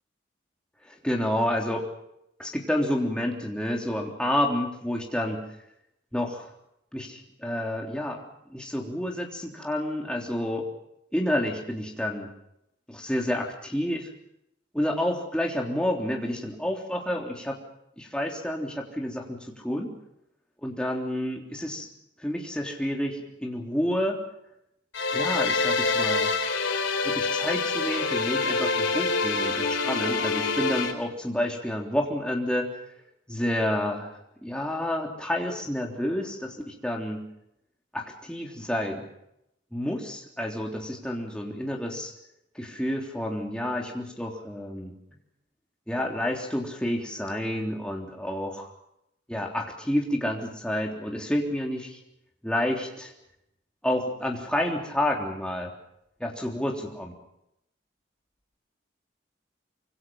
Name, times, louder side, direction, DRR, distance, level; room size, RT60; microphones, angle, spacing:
voice 1, 0.8-1.8 2.4-5.5 6.1-6.5 6.9-8.2 8.5-10.6 11.1-12.3 12.9-14.1 14.7-17.6 18.0-20.0 20.6-21.9 22.2-24.2 25.1-26.3 27.0-32.7 33.3-34.1 34.4-37.2 37.9-39.0 39.7-42.1 42.6-44.9 45.9-48.7 49.3-52.0 52.4-53.1 53.8-55.7 56.2-57.1, left 1 dB, 5° left, 0 dB, 3.5 m, -29 dB
sound 1, 24.9-30.9, left 4 dB, 85° left, 3.9 m, -26 dB
25.5 x 24.5 x 5.8 m, 0.82 s
head